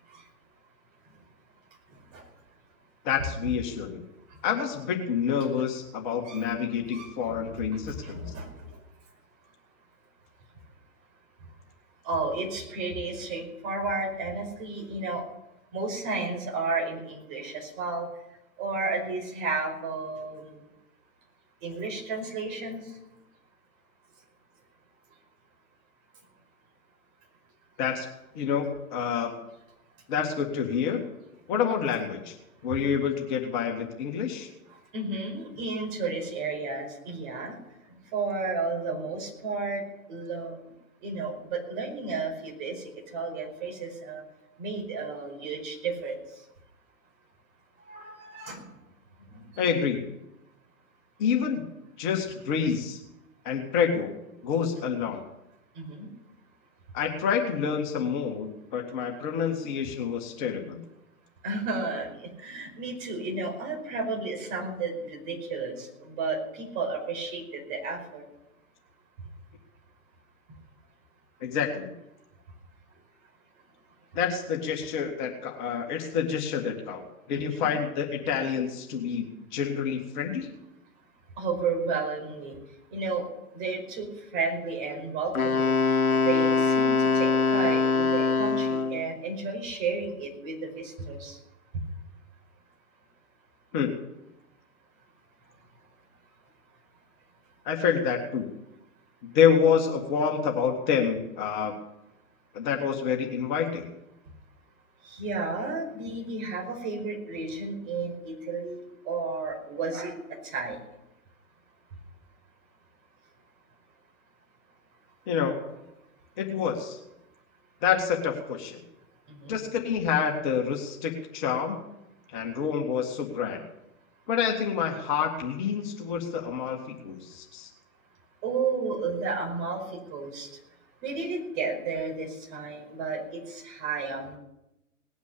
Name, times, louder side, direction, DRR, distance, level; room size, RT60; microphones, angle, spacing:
voice 1, 3.0-4.0 4.4-8.2 27.8-28.1 28.3-29.3 30.1-31.0 31.5-32.3 32.6-34.5 49.6-50.0 51.2-51.6 52.0-53.0 53.4-54.2 54.4-55.2 56.9-60.8 71.4-71.9 74.1-80.5 93.7-93.9 97.7-98.5 99.3-101.7 102.5-103.9 115.3-115.6 116.4-117.0 117.8-118.8 119.5-121.8 122.3-123.6 124.3-127.7, left 7 dB, 35° left, 2 dB, 2.0 m, -28 dB
voice 2, 7.9-8.5 12.0-15.2 15.7-18.1 18.6-20.5 21.6-22.8 34.9-37.5 38.1-39.8 40.1-40.6 41.0-42.7 43.1-44.2 44.6-46.2 47.9-48.6 49.3-49.7 55.7-56.1 61.4-62.1 62.4-68.2 77.3-77.7 81.4-82.5 82.9-83.3 83.5-85.7 86.1-91.4 105.1-110.1 110.4-110.8 119.4-119.6 128.4-129.8 130.1-130.5 131.0-134.4, right 4 dB, 35° right, 0 dB, 5.1 m, -32 dB
Wind instrument woodwind instrument, 85.3-89.1, left 4 dB, 75° left, 1.2 m, -23 dB
19.0 x 9.4 x 6.9 m, 0.88 s
figure-of-eight pair, 120°, 43 cm